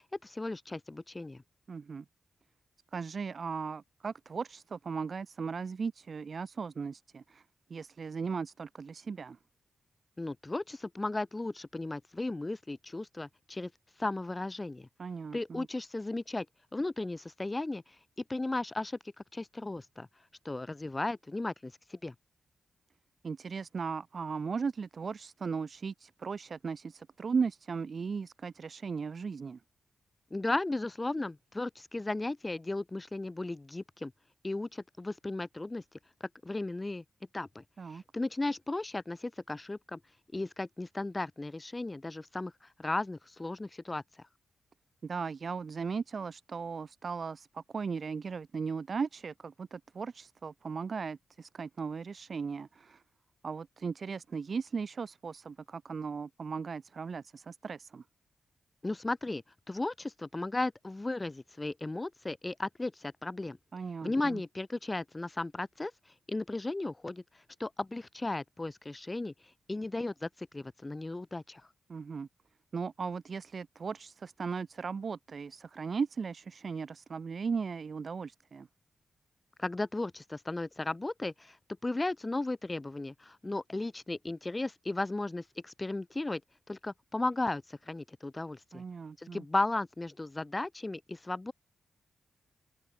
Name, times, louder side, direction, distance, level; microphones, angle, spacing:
voice 1, 0.2-1.4 10.2-13.7 14.0-14.9 15.3-16.4 16.7-17.8 18.3-19.0 19.3-20.1 20.4-22.1 30.3-34.1 34.4-35.8 36.2-37.0 37.3-37.6 37.9-40.0 40.3-42.5 42.8-44.0 58.8-63.6 64.0-65.9 66.3-67.2 67.6-69.3 69.7-71.6 79.6-81.6 81.8-86.4 86.7-88.8 89.2-91.5, left 2 dB, 25° left, 1.7 m, -35 dB
voice 2, 1.7-2.0 2.9-7.4 7.7-9.4 15.0-15.7 23.2-29.6 37.8-38.0 45.0-53.0 53.4-58.0 63.7-64.4 71.9-72.3 72.7-78.7 88.7-89.4, right 5 dB, 55° right, 5.9 m, -37 dB
cardioid pair, 60°, 0 cm